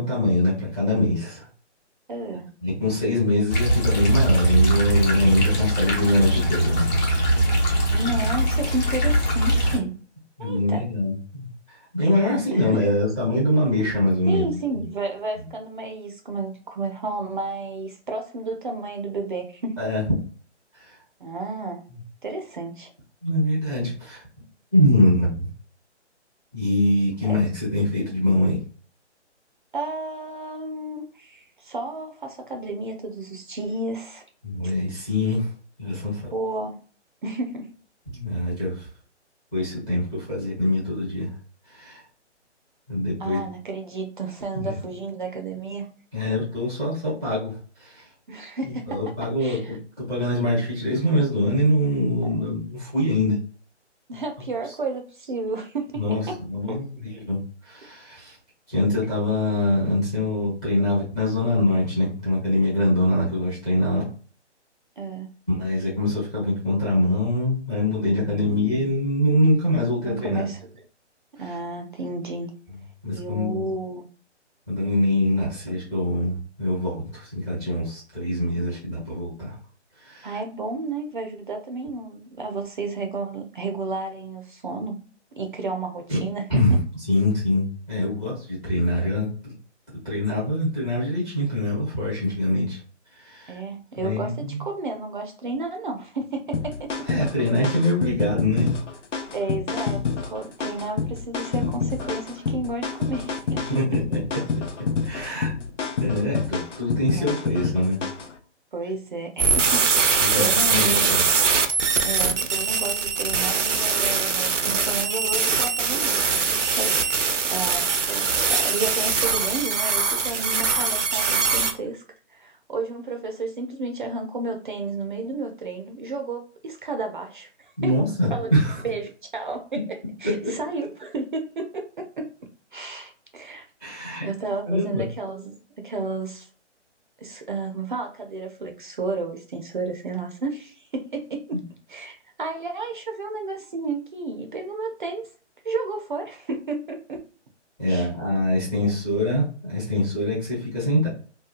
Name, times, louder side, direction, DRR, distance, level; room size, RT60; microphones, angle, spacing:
voice 1, 0.0-1.5 2.3-6.9 7.3-7.8 10.4-14.8 19.8-20.0 20.7-21.0 21.9-22.0 23.2-24.2 24.7-25.5 26.5-28.6 34.4-35.5 35.8-36.3 38.1-38.9 39.5-41.3 41.7-42.0 42.9-43.4 44.5-44.7 46.1-48.1 48.9-53.4 55.9-56.2 56.5-58.4 58.7-64.0 65.5-70.5 71.4-71.5 73.0-73.7 74.7-79.6 80.0-80.4 86.1-86.2 86.5-89.3 90.0-92.8 93.1-93.6 94.0-94.6 97.1-98.7 103.7-104.0 105.0-105.5 106.0-108.0 110.2-110.4 110.7-111.2 127.8-128.8 130.4-130.5 133.8-134.3 134.7-135.0 147.8-151.1, left 1 dB, 5° left, -8 dB, 0.5 m, -24 dB
voice 2, 2.1-2.5 7.9-9.9 10.4-10.9 12.5-12.9 14.2-19.7 21.2-21.8 22.2-22.9 27.2-27.4 29.7-34.2 36.3-36.8 37.2-37.7 43.2-45.9 48.3-49.0 49.4-49.8 52.4-52.6 54.1-56.4 56.6-56.8 57.0-57.3 65.0-65.3 68.3-68.9 70.0-70.7 71.3-72.5 73.1-74.1 80.2-85.0 85.4-86.6 93.5-97.2 99.3-103.7 107.1-107.4 108.7-111.2 112.0-117.2 117.5-122.0 122.3-128.0 128.3-128.5 128.8-132.3 132.7-133.7 134.2-135.6 135.8-136.5 137.2-141.6 141.9-145.2 145.6-147.2 147.9-148.1 148.8-148.9, right 3 dB, 45° right, 4 dB, 0.4 m, -32 dB
sound 1, 3.5-9.8, right 1 dB, 40° left, 0.9 m, -21 dB
sound 2, 96.5-108.3, left 5 dB, 80° left, 0.6 m, -28 dB
sound 3, 109.4-121.7, right 5 dB, 90° right, 0.6 m, -22 dB
2.8 x 2.2 x 2.4 m, 0.40 s
figure-of-eight pair, 145°, 36 cm